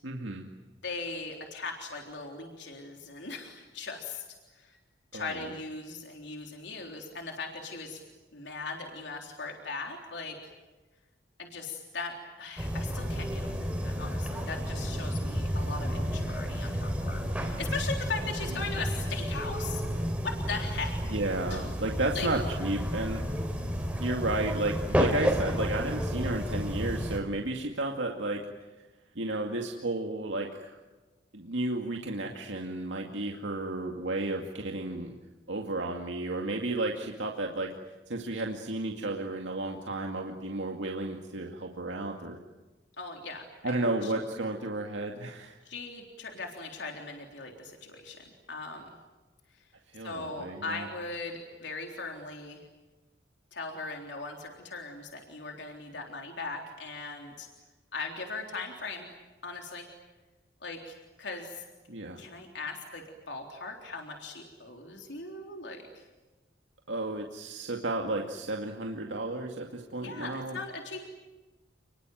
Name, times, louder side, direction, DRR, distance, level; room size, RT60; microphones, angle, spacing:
voice 1, 0.0-0.5 5.1-5.5 21.1-23.2 24.0-28.5 29.2-30.8 31.3-35.1 35.5-37.7 38.1-42.4 43.6-45.6 49.9-50.9 61.9-62.2 66.9-70.6, right 2 dB, 85° right, 2 dB, 2.3 m, -33 dB
voice 2, 0.8-4.2 4.5-4.8 5.1-8.0 8.3-10.4 11.4-20.9 21.5-21.6 22.1-22.3 43.0-43.8 44.0-44.1 45.6-48.9 50.0-52.6 53.5-57.5 57.9-59.1 59.4-59.9 60.6-61.6 62.2-66.1 70.0-71.0, left 3 dB, 75° left, 2 dB, 3.7 m, -39 dB
newyears fireworkscracklesome, 12.6-27.2, equal, 5° right, 3.5 m, -31 dB
30.0 x 21.5 x 9.2 m, 1.2 s
head